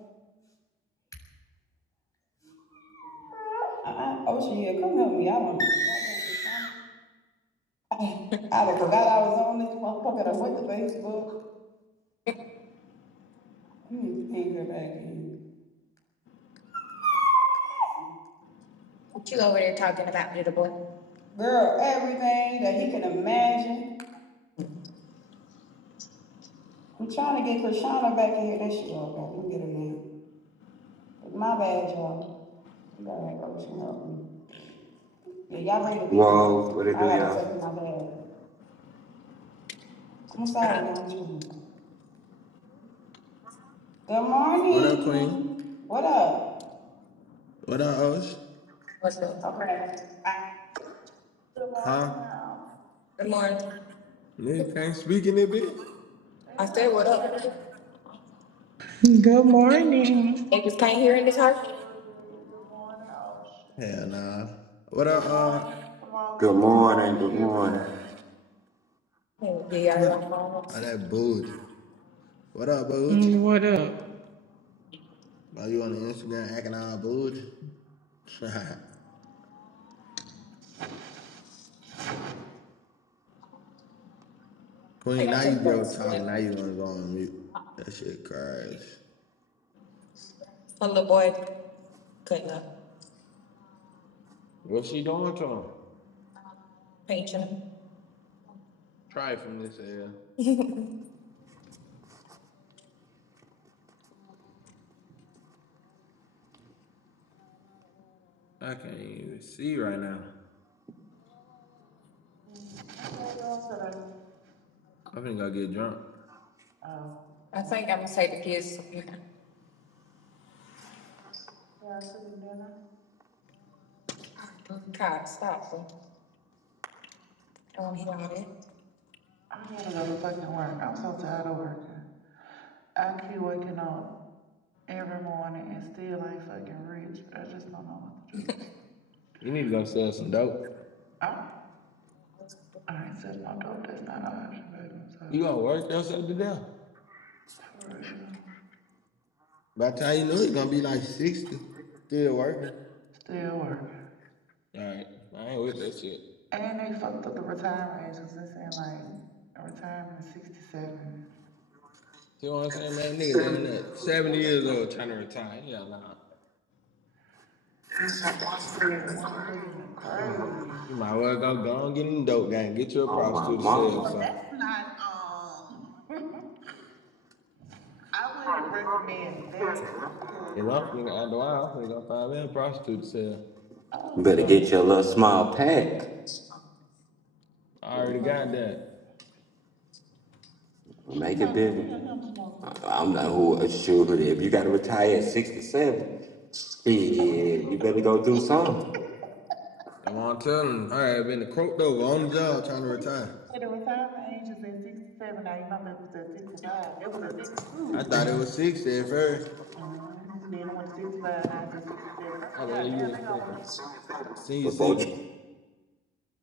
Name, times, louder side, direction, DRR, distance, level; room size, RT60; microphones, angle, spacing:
voice 1, 2.7-6.7 8.0-8.1 8.5-11.3 13.9-15.3 16.7-18.1 21.3-23.8 27.0-30.0 31.3-32.3 33.0-34.2 34.5-34.7 35.5-36.5 36.9-38.1 40.3-41.4 44.1-45.5 45.9-46.3 49.4-49.9 50.2-50.4, left 1 dB, 15° left, 3 dB, 7.2 m, -27 dB
voice 2, 19.1-20.8 24.6-24.9 25.3-25.4 25.8-26.1 26.4-27.0 30.8-31.3 32.7-32.9 38.4-40.8 47.3-47.4 49.0-49.6 53.2-53.7 54.6-54.7 56.6-57.6 58.1-58.2 60.5-61.9 62.3-62.8 66.8-67.0 69.4-70.9 74.9-75.0 79.2-80.5 81.5-81.7 84.0-84.1 85.2-86.4 87.5-87.6 90.1-90.5 90.8-91.5 92.2-92.6 96.3-96.7 97.1-97.6 100.4-100.9 101.6-101.8 111.3-111.6 117.5-119.2 120.7-121.2 122.0-122.1 124.4-125.9 127.7-128.5 138.3-138.4 142.4-142.5 148.0-148.1 148.5-148.6 158.7-158.8 168.6-168.7 186.3-186.6 191.1-191.2 193.4-193.6 197.7-197.8 206.6-206.8 214.1-214.2, left 8 dB, 75° left, 7 dB, 1.7 m, -28 dB
voice 3, 36.1-37.4 66.4-67.8 121.3-121.5 147.1-147.2 150.4-150.5 162.7-163.6 164.0-164.1 167.9-169.6 170.2-170.5 170.9-171.1 173.1-174.0 178.5-179.0 179.6-180.9 184.2-186.1 191.1-191.7 192.8-196.0 196.5-198.7 208.1-208.3 209.8-210.1 211.9-212.7 213.7-215.0, right 2 dB, 15° right, 3 dB, 2.9 m, -24 dB
voice 4, 44.7-45.4 47.7-48.4 51.9-52.1 54.4-55.7 63.8-64.6 64.9-65.6 70.0-70.1 70.7-71.5 72.5-73.2 75.5-77.7 78.3-78.7 85.0-87.3 87.8-89.0 94.6-95.7 99.1-100.1 108.6-110.3 115.1-116.0 139.4-140.5 145.3-146.6 149.8-151.6 152.1-152.7 154.7-155.0 155.3-156.2 162.4-166.1 170.9-174.2 180.5-183.4 184.3-184.5 187.8-188.8 200.1-203.3 207.9-209.4 212.6-213.5 214.4-215.0, left 6 dB, 50° left, 9 dB, 1.4 m, -28 dB
voice 5, 51.5-52.8 53.7-53.8 54.8-54.9 55.6-55.7 56.5-57.4 60.9-64.2 65.1-68.1 69.7-69.9 71.4-71.7 77.3-77.4 80.7-81.4 81.8-82.3 88.7-88.8 112.5-114.1 116.8-117.2 117.6-117.7 121.8-122.7 129.5-132.0 132.3-134.1 134.9-138.7 139.4-139.7 141.2-141.5 142.9-145.4 147.6-148.4 153.3-154.1 156.5-159.1 159.5-161.3 167.3-167.4 168.6-171.1 174.0-176.9 177.6-180.7 183.9-184.3 184.6-184.8 187.9-188.7 191.2-192.7 197.2-197.9 198.3-198.4 199.5-199.6 200.0-200.2 203.5-208.0 209.8-213.5, right 6 dB, 85° right, 2 dB, 3.9 m, -36 dB
voice 6, 58.8-60.4 73.1-73.9, right 7 dB, 55° right, 9 dB, 1.2 m, -19 dB
21.5 x 15.5 x 8.4 m, 1.2 s
cardioid pair, 90°, 20 cm